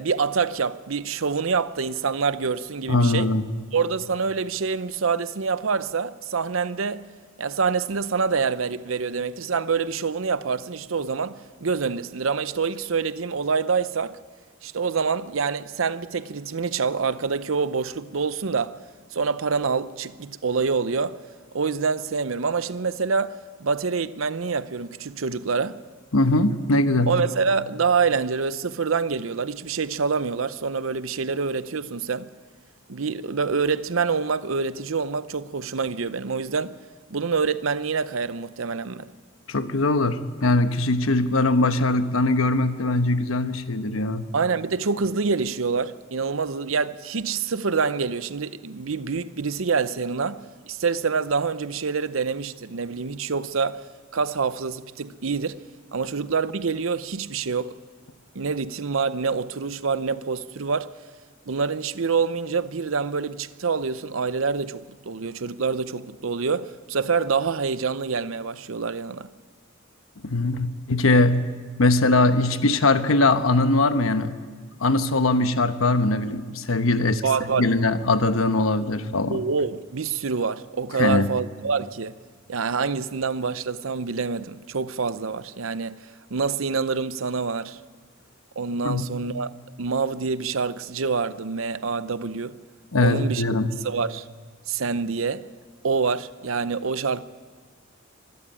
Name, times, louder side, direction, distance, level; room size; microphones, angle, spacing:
voice 1, 0.0-3.3 3.7-7.1 7.4-14.2 14.6-18.8 19.1-21.2 21.5-25.8 27.1-32.3 32.9-36.8 37.1-39.1 44.3-53.8 54.1-55.6 55.9-57.8 58.3-60.9 61.5-69.3 77.2-77.7 79.3-82.1 82.5-86.0 86.3-87.8 88.6-89.5 89.8-92.6 93.0-93.4 93.8-94.2 94.7-95.4 95.8-97.2, right 5 dB, 75° right, 0.7 m, -26 dB
voice 2, 2.9-3.4 26.1-27.2 39.5-44.3 70.2-71.4 71.8-74.4 74.8-77.2 77.6-79.4 81.0-81.3 88.8-89.0 92.9-93.7, left 2 dB, 85° left, 1.1 m, -21 dB
24.5 x 13.5 x 8.8 m
head